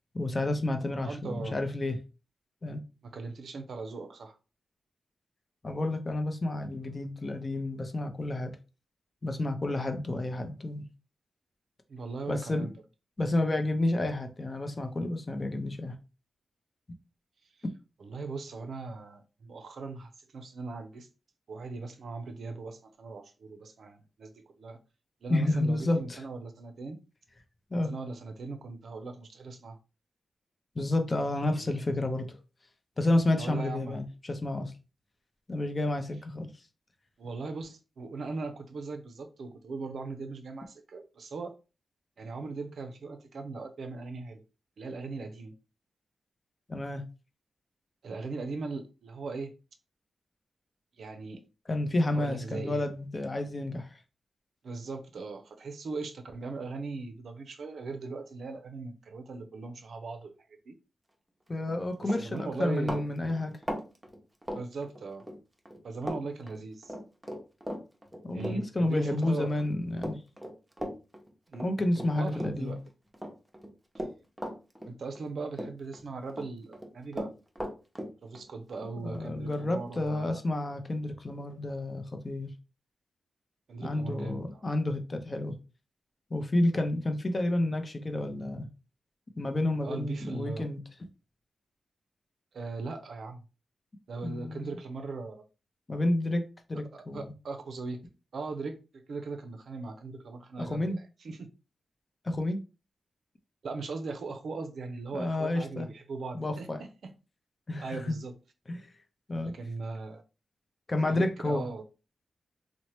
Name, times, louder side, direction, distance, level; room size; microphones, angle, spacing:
voice 1, 0.1-2.0 2.6-2.8 5.6-8.5 9.2-10.9 12.3-12.7 13.2-16.0 25.3-26.2 27.7-27.9 30.8-32.4 33.0-34.7 35.5-36.5 46.7-47.0 51.7-53.9 61.5-63.6 68.2-70.2 71.6-72.7 79.0-82.5 83.8-85.6 86.3-88.7 89.4-90.8 94.2-94.7 95.9-96.4 96.7-97.3 100.6-101.0 102.2-102.6 105.1-105.9 106.3-106.8 107.7-108.2 108.7-108.8 109.3-109.5 110.9-111.6, left 1 dB, 35° left, 0.6 m, -30 dB
voice 2, 1.0-1.5 3.0-4.4 11.9-12.7 18.0-21.1 21.5-24.8 25.2-27.0 27.9-29.8 31.6-31.8 33.4-34.0 37.2-41.6 42.2-44.4 44.8-45.6 48.0-49.5 51.0-51.5 52.1-52.8 54.6-60.3 60.7-60.8 62.0-63.1 64.5-65.3 65.8-66.9 68.3-69.5 71.5-72.8 74.8-77.3 78.2-80.4 83.7-84.7 89.8-90.7 92.5-93.4 94.1-95.4 96.9-98.0 98.3-101.5 103.6-107.1 107.8-108.3 109.4-110.2 111.1-111.8, right 3 dB, 75° right, 0.4 m, -39 dB
Run, 61.5-61.7 62.0-65.4 65.7-66.2 66.5-72.8 73.1-75.3 75.5-76.5 76.7-80.1, equal, 10° right, 0.7 m, -38 dB
2.8 x 2.1 x 3.0 m
cardioid pair, 60°, 0 cm